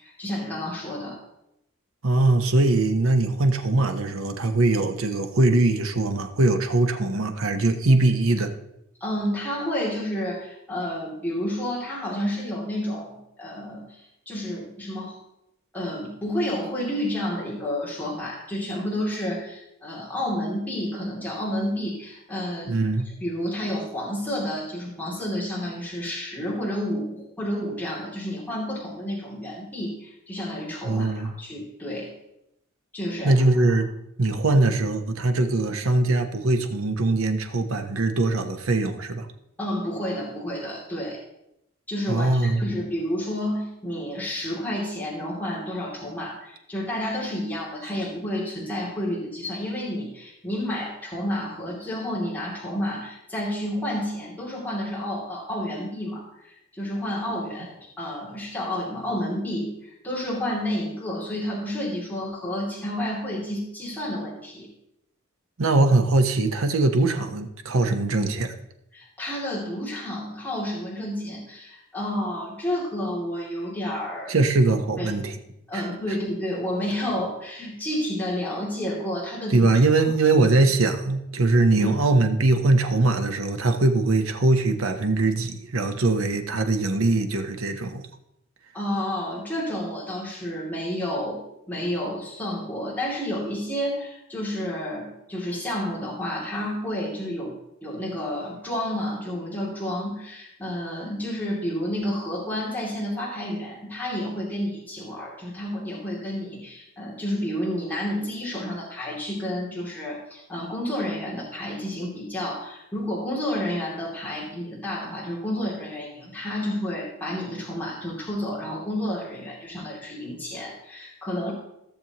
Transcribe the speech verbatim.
就像你刚刚说的。哦，所以那你换筹码的时候，它会有这个汇率一说吗？会有抽成吗？还是就一比一的？嗯，它会就是呃，比如说它好像是有那种呃，就是什么呃，不会有汇率这样的一个说法，就全部都是呃澳门币，可能叫澳门币。呃，就是嗯，比如它有黄色的，就是黄色的相当于是十或者五或者五这样的，就是你换不同的那种元币，就相当于筹码上哦，去对，就是那就是你换的时候，它这个商家不会从中间抽百分之多少的费用，是吧？嗯，不会的，不会的，对。就是完全就哦，是，比如说你十块钱能换多少筹码，就是大家都是一样的，它也不会存在汇率的计算，因为你你买筹码和最后你拿筹码再去换钱，都是换的是澳呃澳元币嘛，就是换澳元，呃是叫澳元吗？澳门币都是换那一个，所以它不涉及说和其他外汇计计算的问题。那我很好奇，它这个赌场靠什么挣钱？它的赌场靠什么挣钱？呃，这个我有点儿这是个好问没，题，嗯，对对对，我没有具体的了解过它的赌场。对吧？因为因为我在想，就是你用澳嗯，门币换筹码的时候，它会不会抽取百分之几，然后作为它的盈利，就是这种。哦，这种我倒是没有没有算过，但是有一些就是就是项目的话，它会就是有有那个庄嘛，就我们叫庄，呃，就是比如那个荷官在线的发牌员，他也会跟你一起玩儿，就是他会也会跟你，呃，就是比如你拿你自己手上的牌去跟就是呃工作人员的牌进行比较，如果工作人员的牌比你的大的话，就是工作人员赢，他就会把你的筹码就抽走，然后工作人员就相当于是赢钱。可能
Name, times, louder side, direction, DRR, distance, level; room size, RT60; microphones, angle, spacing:
voice 1, 0.0-1.2 9.0-14.0 14.3-15.2 15.7-22.8 23.2-32.1 32.9-33.6 39.6-41.2 41.9-56.3 56.7-59.7 60.0-64.7 68.9-74.3 75.0-75.1 75.7-79.7 80.0-80.1 81.8-82.0 88.7-97.6 97.8-121.5, left 1 dB, 10° left, -7 dB, 2.6 m, -30 dB
voice 2, 2.0-8.5 22.7-23.1 30.8-31.3 33.2-33.9 34.2-39.3 42.1-42.6 65.6-68.5 74.3-75.4 75.7-75.9 79.5-88.0, right 2 dB, 70° right, 6 dB, 0.9 m, -21 dB
15.5 x 6.9 x 3.0 m, 0.82 s
head